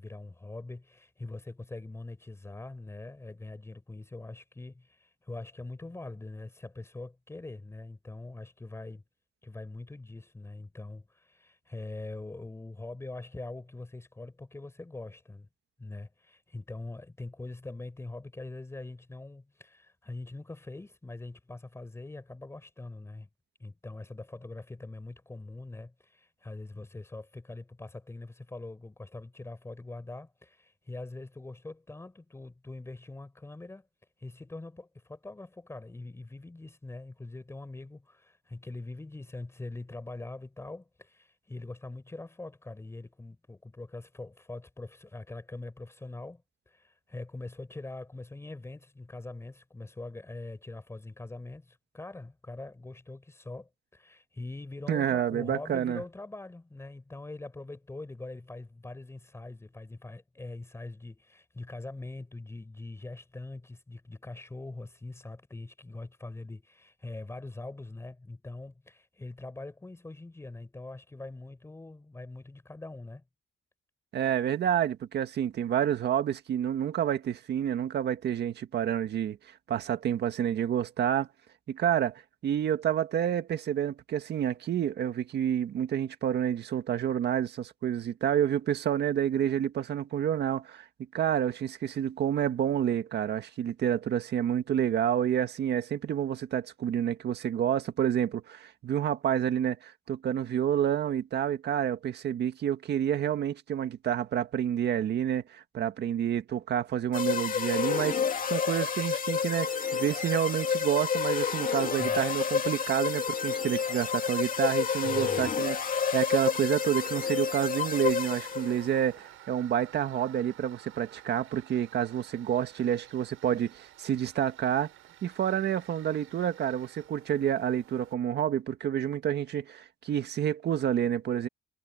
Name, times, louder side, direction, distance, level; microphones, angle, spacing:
voice 1, 0.0-9.0 9.4-15.5 15.8-23.3 23.6-33.9 34.2-73.2 112.0-112.2 115.0-115.5, left 2 dB, 10° left, 4.5 m, -43 dB
voice 2, 54.9-56.0 74.1-79.4 79.7-81.3 81.7-90.8 91.1-115.8 116.1-124.9 125.2-131.5, right 10 dB, 55° right, 1.8 m, -29 dB
sound 1, 107.1-118.9, left 7 dB, 40° left, 2.2 m, -29 dB
Tools, 108.8-128.1, right 15 dB, 85° right, 7.8 m, -53 dB
cardioid pair, 140°, 21 cm